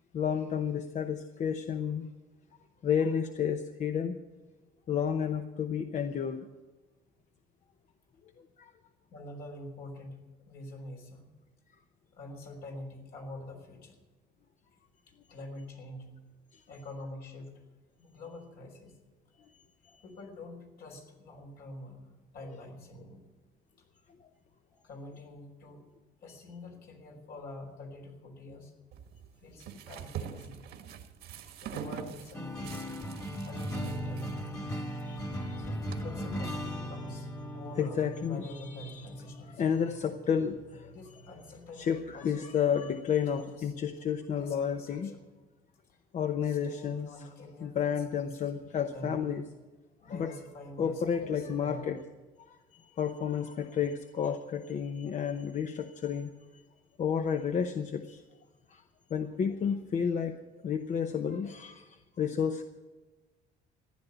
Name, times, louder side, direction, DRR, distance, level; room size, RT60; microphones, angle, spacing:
voice 1, 0.1-2.1 2.8-4.2 4.9-6.5 8.4-8.7 16.5-16.6 19.4-19.6 19.8-20.0 24.2-24.3 35.0-35.7 37.8-39.1 39.6-40.9 41.8-45.1 46.1-47.1 47.6-49.4 50.1-50.4 50.8-52.0 52.5-56.6 57.0-58.2 58.7-58.8 59.1-60.4 60.6-62.6, left 7 dB, 45° left, 7 dB, 0.9 m, -31 dB
voice 2, 9.1-11.3 12.1-14.0 15.3-16.2 16.7-17.6 18.0-19.0 19.9-23.2 23.8-23.9 24.7-25.8 26.2-28.7 29.4-30.6 31.3-31.4 31.6-32.9 33.4-34.5 34.9-35.0 35.6-37.3 37.5-39.6 40.9-42.5 43.3-45.2 46.4-49.3 50.0-51.8, left 1 dB, 70° left, 2 dB, 4.4 m, -46 dB
sound 1, 28.9-36.0, right 8 dB, 75° right, 1.5 m, -44 dB
sound 2, 32.3-41.0, equal, 20° left, 1.9 m, -38 dB
15.0 x 10.0 x 8.1 m, 1.2 s
cardioid pair, 110°, 17 cm